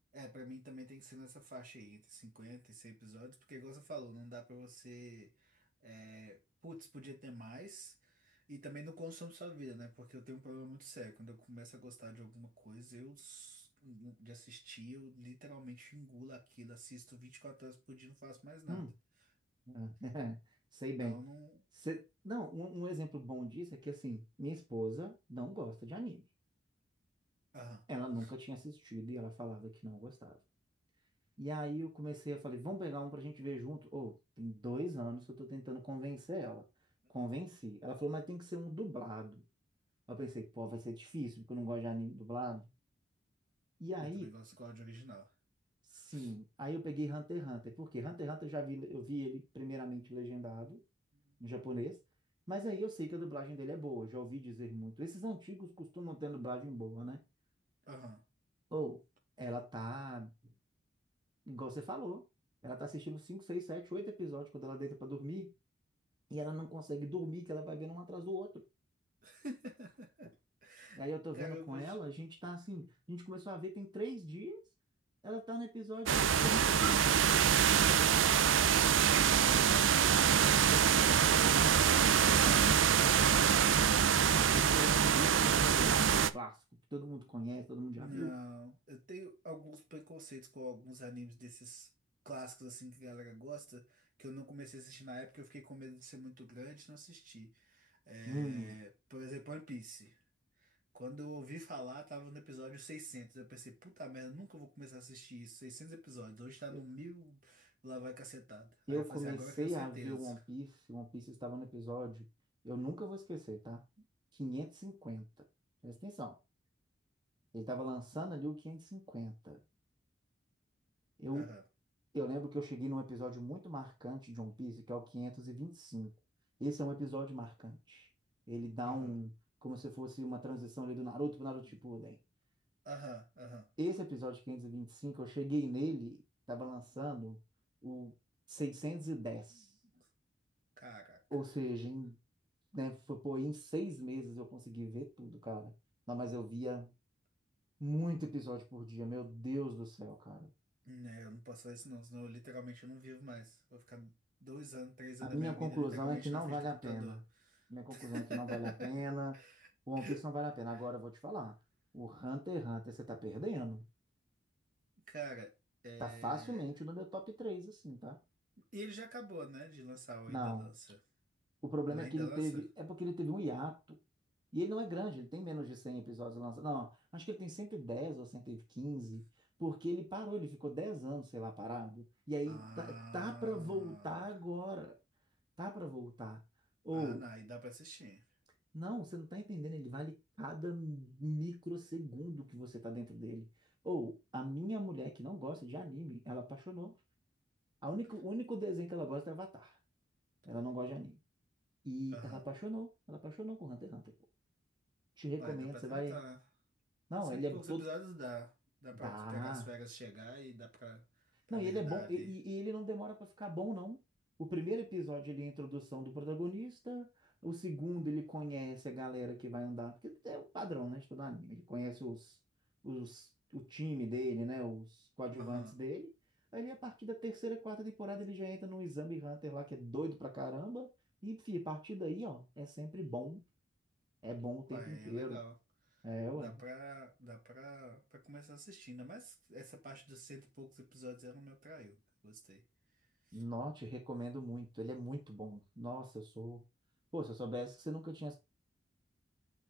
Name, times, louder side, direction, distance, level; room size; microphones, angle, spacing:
voice 1, 0.1-18.9 21.0-21.6 27.5-27.8 28.2-28.3 44.0-45.3 46.1-46.3 51.1-51.4 57.9-58.2 69.2-71.0 71.3-72.1 88.0-91.9 92.3-100.2 100.6-110.3 121.3-121.6 128.8-129.2 132.9-133.7 139.9-140.1 140.8-141.2 150.8-154.1 154.4-158.9 159.3-159.7 160.0-160.3 160.7-160.8 165.1-165.5 165.8-166.6 168.6-171.0 171.9-172.6 179.1-179.2 182.5-184.2 186.9-188.2 202.1-202.4 205.4-206.4 207.3-208.5 208.8-211.0 211.5-212.3 225.3-225.8 234.7-235.5 236.3-242.6 243.3-243.4, right 1 dB, 45° right, 1.8 m, -49 dB
voice 2, 19.7-20.4 20.7-21.2 21.8-26.2 27.9-30.4 31.4-36.6 37.1-39.4 40.1-42.7 43.8-44.3 45.9-50.8 51.4-52.0 52.5-57.2 58.7-59.0 59.4-60.3 61.5-62.2 62.6-65.5 66.3-68.6 71.0-74.6 75.2-77.1 82.2-83.2 84.3-86.6 86.9-88.3 98.3-98.8 106.7-106.8 108.9-112.3 112.6-113.8 114.4-115.2 115.8-116.4 117.5-119.6 121.2-121.5 122.1-126.1 126.6-128.1 128.5-129.3 129.6-132.2 133.8-136.2 136.5-137.4 137.8-138.1 138.5-139.7 141.3-142.2 142.7-145.7 146.1-146.9 147.8-150.5 155.2-157.2 157.7-159.3 159.9-161.6 161.9-163.8 166.0-168.2 170.3-170.7 171.6-174.0 174.5-179.2 179.6-185.0 185.6-186.4 186.8-187.2 188.7-193.5 193.8-197.0 197.8-199.7 200.5-201.2 201.8-204.1 205.2-206.2 207.1-207.8 209.0-209.7 211.5-214.0 214.4-217.1 217.4-222.3 222.8-226.1 226.5-230.9 231.2-233.5 234.2-235.4 236.0-236.6 243.3-246.6 247.1-248.3, right 1 dB, 25° right, 1.7 m, -41 dB
sound 1, 76.1-86.3, right 8 dB, 85° right, 0.5 m, -26 dB
8.5 x 6.0 x 3.8 m
head